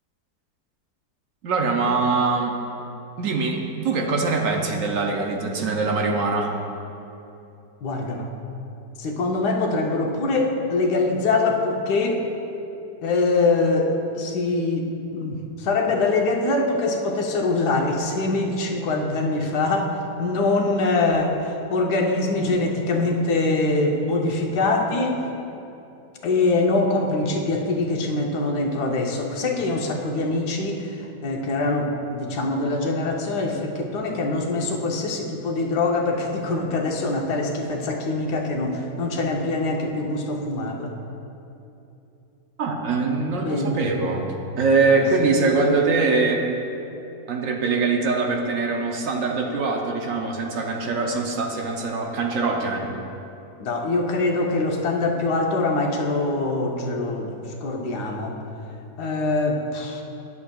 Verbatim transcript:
Gloria, ma dimmi, tu che cosa ne pensi della legalizzazione della marijuana? Guarda, secondo me potrebbero pure legalizzarla purché eh, si, mh, sarebbe da legalizzare purché si potessero usare i semi di cinquanta anni fa, non eh, organismi geneticamente modificati e non con principi attivi che ci mettono dentro adesso. Sai che io ho un sacco di amici eh, che erano, diciamo, della generazione del fricchettone che hanno smesso qualsiasi tipo di droga perché dicono che adesso è una tale schifezza chimica che non, non ce ne appena neanche più gusto a fumarla. Ah, eh, non lo Vedi? sapevo. Eh, quindi Sì. secondo te andrebbe legalizzata per tenere uno standard più alto, diciamo, senza cancero- sostanze cancero- cancerogene? No, io credo che lo standard più alto oramai ce lo, ce lo scordiamo. Eh, pff,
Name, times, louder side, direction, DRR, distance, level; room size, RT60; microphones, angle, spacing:
voice 1, 1.4-2.6 3.2-6.5 42.6-46.4 47.3-52.9, right 3 dB, 65° right, 2 dB, 0.9 m, -23 dB
voice 2, 7.8-8.3 9.0-12.2 13.0-25.2 26.2-40.9 43.4-44.0 44.8-45.3 53.6-58.4 59.0-60.0, left 2 dB, 90° left, 2 dB, 1.4 m, -24 dB
11.0 x 7.1 x 2.3 m, 2.9 s
omnidirectional pair, 1.7 m